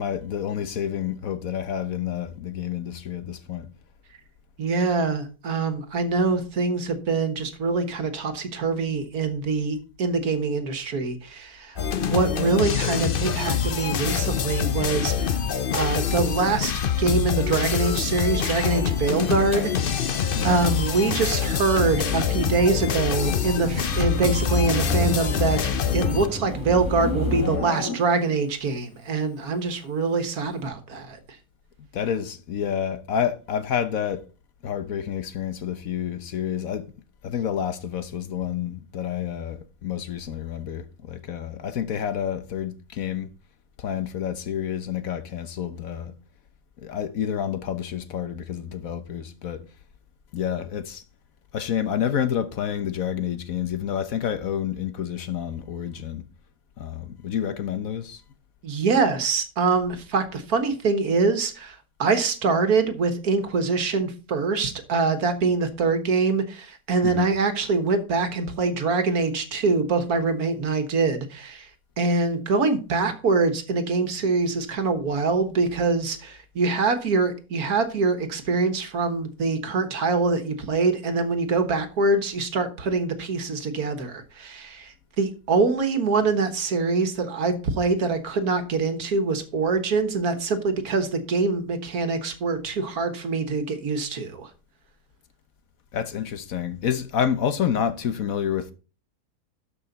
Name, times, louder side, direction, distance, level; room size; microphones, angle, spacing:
voice 1, 0.0-3.7 20.3-20.6 31.9-34.3 34.6-36.9 37.2-43.3 43.8-46.1 46.8-49.6 50.3-51.0 51.5-56.2 56.8-58.2 67.0-67.3 95.9-98.7, left 9 dB, 65° left, 1.2 m, -29 dB
voice 2, 4.6-11.8 12.1-15.4 15.7-16.7 17.0-31.2 58.6-71.7 72.0-94.5, right 4 dB, 65° right, 1.8 m, -24 dB
sound 1, 11.8-26.3, left 8 dB, 50° left, 0.7 m, -25 dB
sound 2, 18.5-27.6, left 1 dB, 15° right, 5.4 m, -32 dB
Livestock farm animals working animals, 25.2-28.4, left 3 dB, 85° left, 2.1 m, -34 dB
12.5 x 5.6 x 4.0 m
omnidirectional pair, 1.7 m